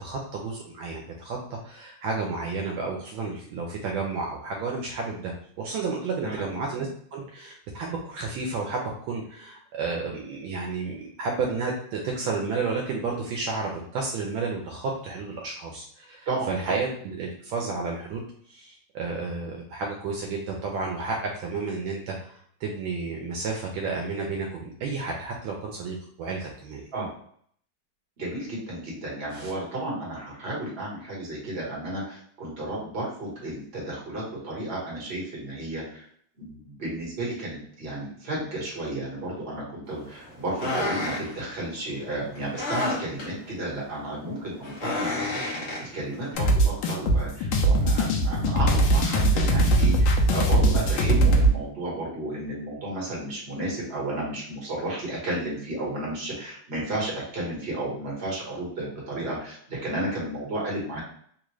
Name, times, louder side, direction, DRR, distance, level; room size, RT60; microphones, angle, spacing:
voice 1, 0.0-5.3 5.6-26.9 29.3-29.5, right 4 dB, 75° right, 0 dB, 1.3 m, -32 dB
voice 2, 6.2-6.6 16.2-16.5 26.9-27.1 28.2-36.1 36.4-45.4 45.8-61.0, right 1 dB, 35° right, -4 dB, 1.3 m, -33 dB
sound 1, 39.9-46.3, left 2 dB, 45° left, 1.1 m, -32 dB
sound 2, 46.4-51.5, right 1 dB, 75° left, 1.2 m, -20 dB
3.7 x 2.4 x 3.0 m, 0.62 s
omnidirectional pair, 2.3 m